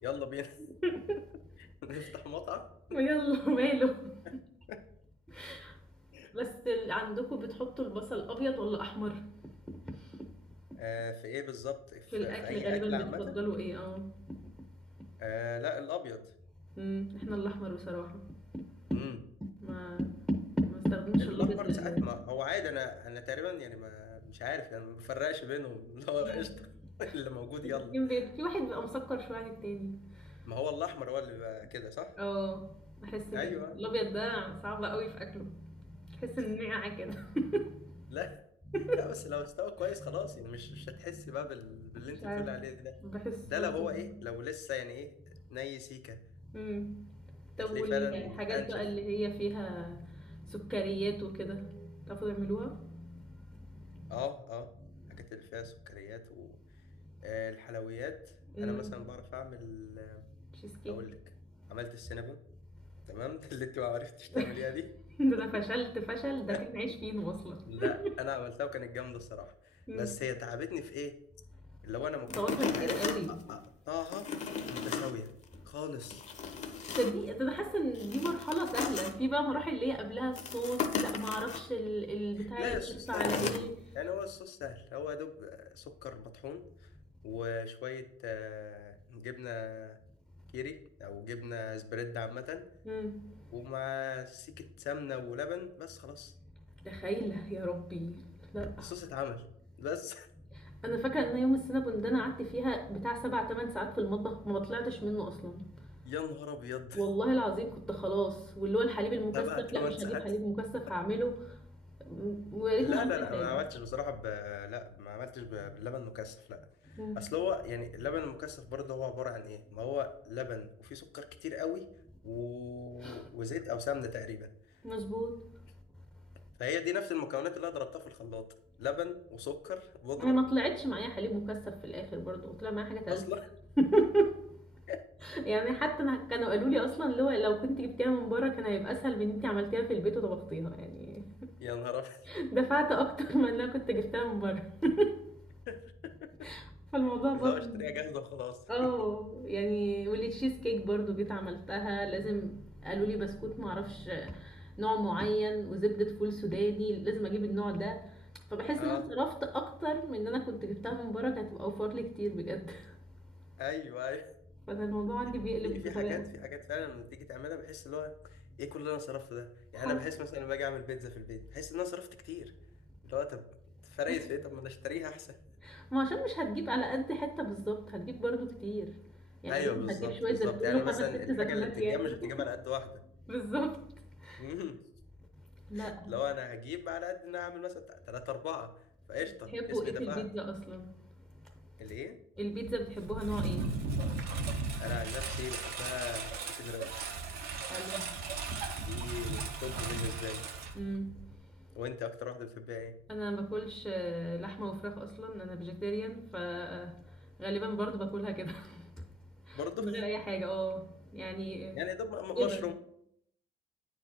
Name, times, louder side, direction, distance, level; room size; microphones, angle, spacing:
voice 1, 0.0-0.6 1.6-2.7 4.7-4.8 6.1-6.3 10.7-13.4 15.2-16.3 18.9-19.2 21.2-21.5 21.8-26.5 27.0-27.9 30.4-32.1 33.3-33.9 38.1-38.4 39.0-42.9 43.5-45.1 45.5-46.2 47.7-48.7 54.1-54.7 55.2-56.6 57.2-58.2 58.6-60.2 60.9-61.1 61.7-62.4 63.1-64.8 66.5-66.6 67.7-69.5 69.9-71.2 71.8-73.0 73.3-73.6 73.9-74.3 74.7-75.3 75.7-76.2 82.4-83.6 83.9-86.6 87.2-90.0 90.5-92.6 93.5-96.3 98.8-99.4 99.8-100.3 106.1-107.0 109.3-110.2 112.8-116.6 116.9-121.8 122.2-124.5 126.6-128.4 128.8-130.4 133.1-133.5 134.9-135.0 141.6-142.2 145.7-145.8 146.0-146.3 147.3-148.6 158.8-159.0 163.6-164.3 165.6-172.5 173.0-173.4 173.8-175.3 179.5-183.0 184.4-184.8 185.7-188.7 189.1-190.3 191.8-192.2 194.8-197.1 198.8-200.4 201.8-202.9 209.5-210.0 211.7-212.7, left 8 dB, 80° left, 0.6 m, -38 dB
voice 2, 0.6-1.2 1.9-2.1 2.9-4.2 5.3-5.7 6.3-9.2 12.1-14.1 16.8-18.2 19.6-20.1 20.6-22.1 26.2-26.4 27.6-29.9 32.2-32.7 33.0-35.5 36.2-37.7 38.7-39.1 42.2-42.6 43.0-44.1 46.5-47.0 47.6-50.0 50.5-53.0 54.0-54.1 58.6-59.0 60.8-61.0 64.3-64.6 65.2-68.1 69.9-70.1 72.3-73.4 77.0-83.7 92.8-93.3 96.9-98.2 98.5-98.9 100.8-105.6 106.9-111.5 112.0-113.6 117.0-117.3 123.0-123.2 124.8-125.4 130.2-133.2 133.8-134.4 135.2-141.2 142.3-145.2 146.4-146.6 146.9-147.8 148.7-152.6 152.8-158.0 158.5-162.9 164.7-166.2 169.8-170.0 174.1-174.2 175.6-178.9 179.4-182.3 183.3-183.8 184.2-184.4 185.7-186.0 189.5-190.9 192.4-193.7 197.7-198.1 200.7-201.1 203.1-206.9 207.4-208.8 209.5-210.8 211.1-211.8 212.4-212.7, right 1 dB, ahead, 0.6 m, -34 dB
sound 1, 72.3-73.6 74.1-75.1 75.5-75.6 76.0-77.3 77.9-79.1 80.3-81.6 83.1-83.6 84.2-84.3, left 6 dB, 45° left, 0.7 m, -36 dB
Engine, 192.6-201.4, right 3 dB, 70° right, 0.9 m, -37 dB
9.0 x 4.6 x 2.7 m
cardioid pair, 110°, 17 cm